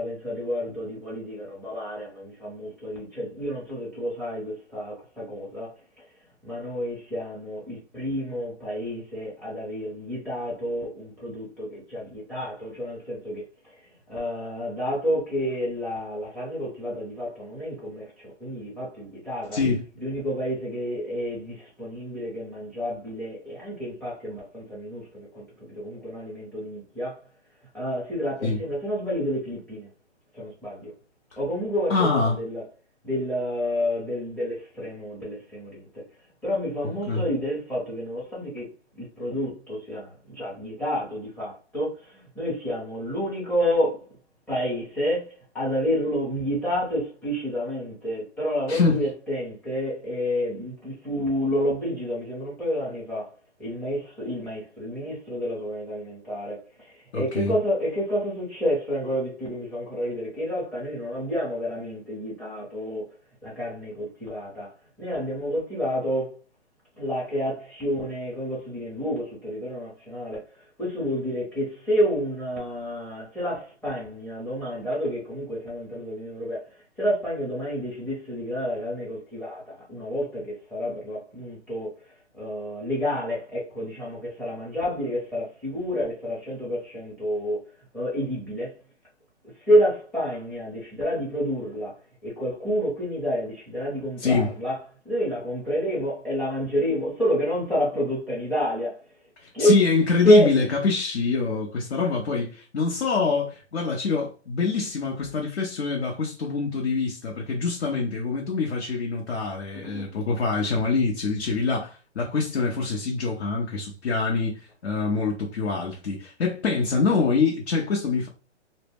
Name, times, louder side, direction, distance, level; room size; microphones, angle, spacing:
voice 1, 0.0-5.7 6.0-6.1 6.4-13.8 14.1-19.6 20.0-27.2 27.7-29.9 30.3-30.9 31.4-32.6 33.0-36.0 36.4-38.7 38.9-44.1 44.5-63.2 63.4-64.7 65.0-66.4 67.0-87.7 87.9-88.7 89.6-92.0 92.2-94.8 95.0-99.0 99.5-99.8 100.2-100.5 109.7-110.2, equal, 5° left, 0.6 m, -29 dB
voice 2, 19.5-19.8 28.4-28.6 31.9-32.4 37.1-37.3 48.7-49.0 57.1-57.5 94.2-94.5 99.4-118.3, left 4 dB, 75° left, 0.7 m, -25 dB
2.1 x 2.0 x 3.4 m
hypercardioid pair, 140°, 35 cm